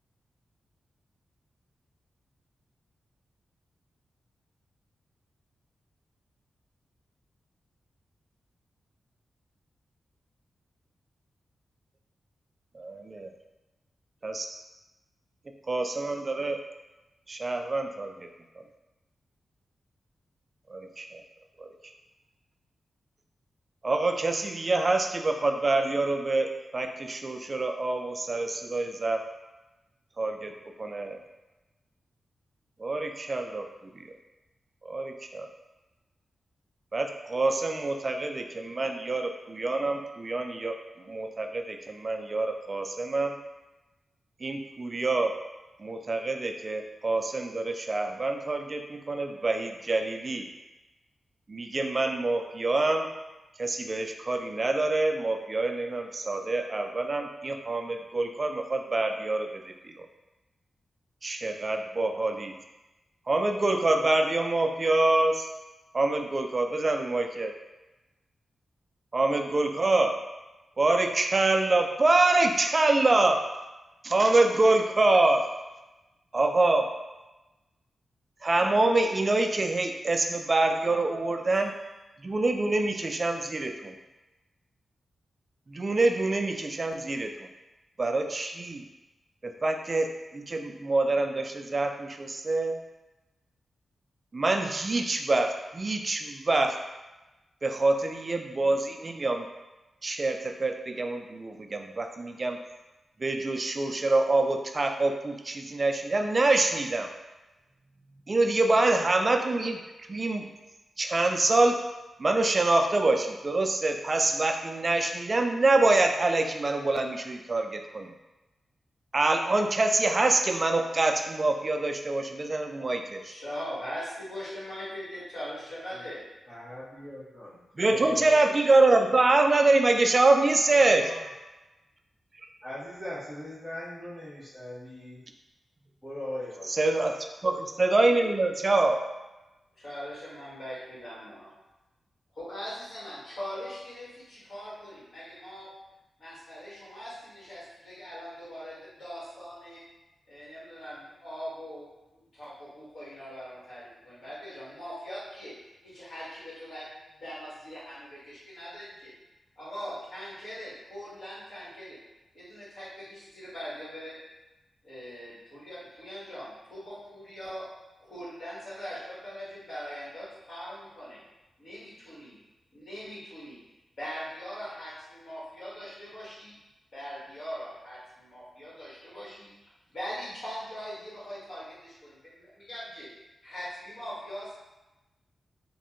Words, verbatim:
پس این قاسم هم داره شهروند تارگت میکنه. باریکلا باریکلا. آقا کسی دیگه هست که بخواد بردیا رو به فکت شرشر آب و سر صدای زرد تارگت بکنه؟ باریکلا پوریا باریکلا. بعد قاسم معتقده که من یار پویانم، پویان یا معتقده که من یار قاسمم، این پوریا معتقده که قاسم داره شهروند تارگت میکنه، وحید جلیلی میگه من مافیام، کسی بهش کاری نداره، مافیای نمیدونم ساده اولم. این حامد گلکار میخواد بردیا رو بده بیرون. چقدر باحالید. حامد گلکار بردیا مافیاست؟ حامد گلکار بزن رو مایکت. حامد گلکار بارکلا بارکلا. حامد گلکار. آقا تمام اینایی که هی اسم بردیا رو آوردن دونه دونه میکشم زیرتون، دونه دونه میکشم زیرتون. برای چی؟ به فکت اینکه مادرم داشته زهر میشسته؟ من هیچ وقت هیچ وقت به خاطر یه بازی نمیام چرت پرت بگم و دروغ بگم. وقتی میگم به جز شرشر آب و تق و پوک چیزی نشنیدم، نشنیدم. اینو دیگه باید همتون این توی این چند سال منو شناخته باشید، درسته؟ پس وقتی نشنیدم نباید الکی منو بلند میشوید تارگت کنید. الان کسی هست که منو قطعی مافیا داشته باشه؟ بزنه رو مایکش. شاه هستی پشت مایکت که چالش چقدره؟ به تو چه ربطی دارم؟ تو حق نداری، مگه شهاب نیستش؟ عزیزم صدای زنگ رو نمیشنوی؟ برو آقای صدایی نمیدونم شهاب. چالش من بک میدم. خب عزیز من چالش گرفتی چی کار کنیم؟ مگه ما مسئله شما هستیم نشستیم که الان دوباره داستان نمیدونم آب و تاق و بوق و اینا رو برام تعریف کنیم؟ بعد جان مافیات کیه؟ این که هر کی به تو دماز زیر همه بکش که نداریم که. آقا کنکره، کلا کنکره. یه دونه تک بکش زیر بردیا بره. پوریا پویان جان تو با پوریا کلا صد و هشتاد درجه برآیندات فرق میکنه. نمیتونی نمیتونی بردیا را حتمی مافیا داشته باشی، بردیا را حتمی مافیا داشته باشی ولی چند جای دیگه بخوای تارگتش کنی. میگم که حتمی مافیاست.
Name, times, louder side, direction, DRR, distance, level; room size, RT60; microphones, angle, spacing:
voice 1, 15.7-16.6 17.3-18.1 20.7-21.2 21.6-21.7 23.8-29.2 30.2-30.5 30.8-31.2 32.8-33.7 34.0-34.1 34.9-35.5 36.9-43.3 44.4-45.3 45.8-50.4 51.5-53.1 53.6-60.1 61.2-62.5 63.3-65.5 65.9-67.5 69.1-70.1 70.8-73.4 74.0-75.4 76.3-76.9 78.4-81.7 82.2-83.9 85.7-87.3 88.0-88.8 89.4-92.8 94.3-96.7 97.6-99.5 100.0-102.6 103.2-107.1 108.3-109.8 110.1-110.5 111.0-111.8 112.2-118.1 119.1-123.3 127.8-131.1 136.7-137.1 137.4-139.0, right 2 dB, 40° right, 5 dB, 0.3 m, -26 dB
voice 2, 81.5-82.3 125.9-126.1 126.5-127.6 127.9-128.5 130.6-131.3 132.6-135.2 136.0-136.8, left 1 dB, 5° left, -12 dB, 1.2 m, -40 dB
voice 3, 123.3-126.3 139.8-141.5 142.3-145.7 146.2-149.8 150.3-151.9 152.1-155.5 155.8-156.9 157.2-159.1 159.6-162.0 162.3-164.2 164.8-167.7 168.0-171.2 171.6-172.3 172.7-173.6 174.0-176.5 176.9-179.5 179.9-183.1 183.4-184.6, equal, 60° left, -8 dB, 1.5 m, -41 dB
3.1 x 2.2 x 2.9 m, 1.1 s
cardioid pair, 60°, 0 cm